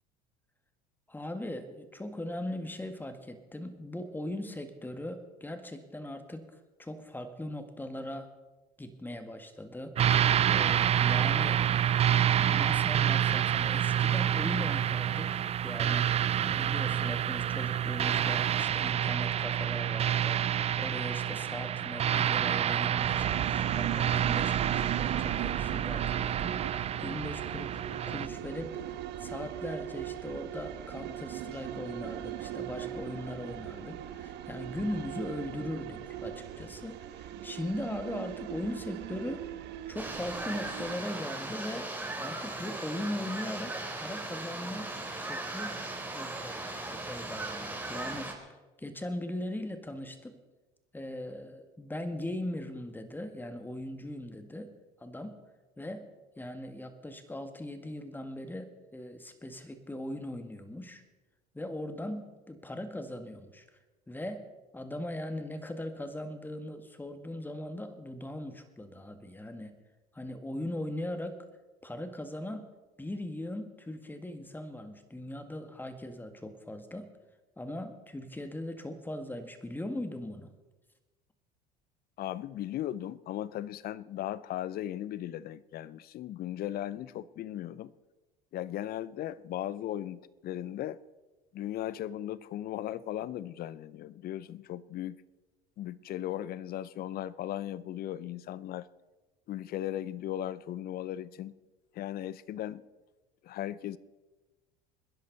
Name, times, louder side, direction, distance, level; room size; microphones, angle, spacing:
voice 1, 1.1-8.3 8.8-10.1 10.5-11.6 12.0-20.5 20.8-39.5 39.9-50.4 50.9-54.7 55.0-55.4 55.8-56.1 56.4-61.0 61.5-63.7 64.1-64.5 64.7-69.8 70.1-71.5 71.8-72.7 73.0-77.1 77.6-80.5, left 1 dB, 10° left, 2.0 m, -39 dB
Suspense metallic sound, 10.0-28.3, right 10 dB, 30° right, 0.5 m, -28 dB
sound 1, 23.0-41.0, right 11 dB, 55° right, 1.3 m, -38 dB
sound 2, 40.0-48.3, right 2 dB, 10° right, 3.1 m, -38 dB
voice 2, 82.2-87.9 88.5-91.0 91.5-95.2 95.8-98.9 99.5-101.6 101.9-102.8 103.4-104.0, left 12 dB, 45° left, 0.7 m, -37 dB
26.0 x 10.5 x 4.1 m
hypercardioid pair, 75°, 21 cm